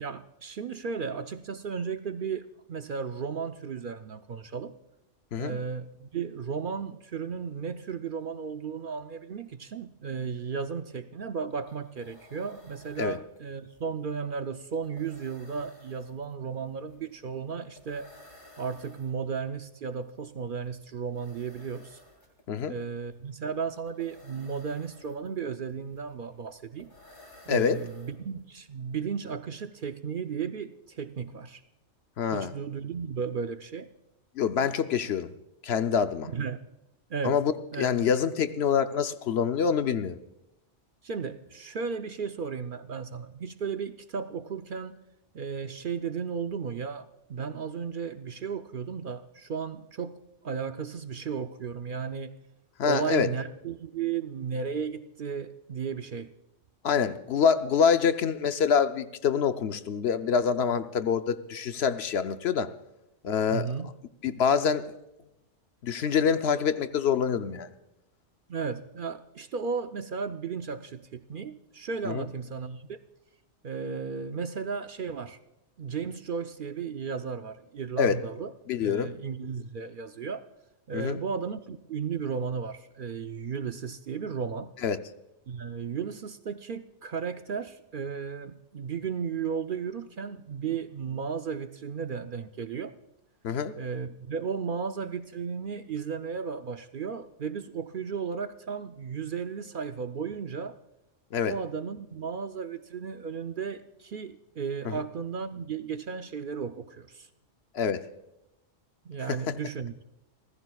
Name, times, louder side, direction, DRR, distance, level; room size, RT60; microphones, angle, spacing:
voice 1, 0.0-4.7 5.4-18.1 18.6-22.0 22.6-26.9 27.5-31.6 32.3-33.9 36.2-36.6 37.1-37.4 37.7-37.9 41.0-45.0 45.3-50.2 50.4-52.3 52.8-56.3 63.5-63.9 68.5-73.0 73.6-75.4 75.8-78.5 78.8-80.4 80.9-84.7 85.5-92.9 93.8-100.8 101.4-107.3 109.0-110.0, right 6 dB, 55° right, 9 dB, 0.7 m, -34 dB
sound 1, 11.5-28.6, left 2 dB, 45° left, 2.7 m, -56 dB
voice 2, 27.5-27.8 32.2-32.5 34.4-35.3 35.6-36.3 37.2-40.2 52.8-53.3 56.8-62.7 63.2-63.7 64.2-64.9 65.8-67.7 72.0-72.3 78.0-78.2 78.7-79.1 80.9-81.2 84.8-85.0 93.4-93.7 101.3-101.5 104.8-105.0 107.7-108.0 109.3-109.6, left 7 dB, 65° left, 10 dB, 0.9 m, -26 dB
28.5 x 15.0 x 2.3 m, 0.92 s
omnidirectional pair, 1.2 m